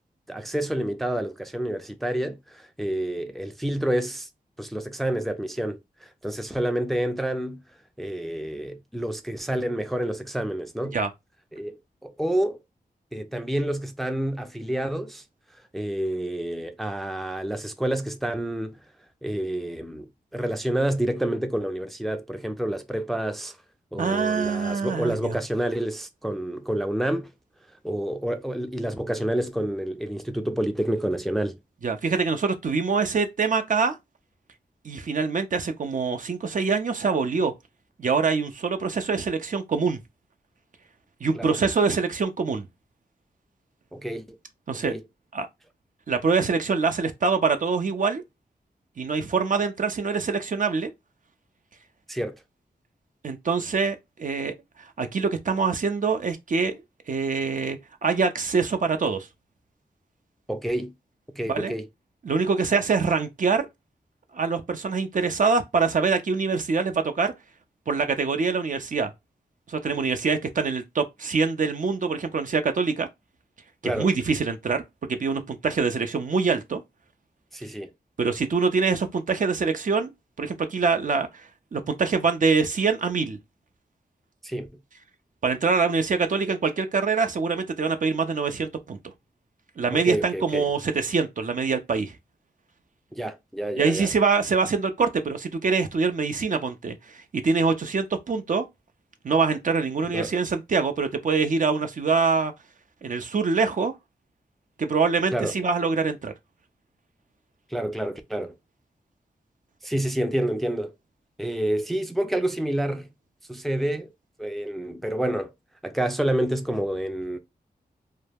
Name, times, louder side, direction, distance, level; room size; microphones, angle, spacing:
voice 1, 0.3-4.3 4.6-7.6 8.0-11.0 11.5-12.6 13.1-15.2 15.7-18.8 19.2-23.6 23.9-27.3 27.8-31.6 41.3-41.5 43.9-44.4 44.7-45.0 52.1-52.4 60.5-60.9 61.3-61.9 73.8-74.1 77.5-77.9 84.4-84.7 89.9-90.7 93.1-94.1 100.1-100.3 105.3-105.5 107.7-108.5 109.8-110.9 111.4-113.1 113.5-114.1 114.4-115.5 115.8-117.4, right 1 dB, ahead, 0.4 m, -28 dB
voice 2, 24.0-25.3 31.8-34.0 34.8-37.5 38.0-40.0 41.2-42.7 44.7-44.9 45.3-45.5 46.1-48.2 49.0-50.9 53.2-56.8 57.1-59.3 61.5-61.7 62.2-63.7 64.3-67.3 67.9-69.1 69.7-73.1 74.0-74.8 75.1-76.8 78.2-80.1 80.4-83.4 85.4-89.0 89.8-92.2 93.8-98.6 99.2-102.5 103.0-103.9 104.8-106.3, right 4 dB, 50° right, 0.5 m, -24 dB
2.2 x 2.0 x 3.3 m
cardioid pair, 50°, 17 cm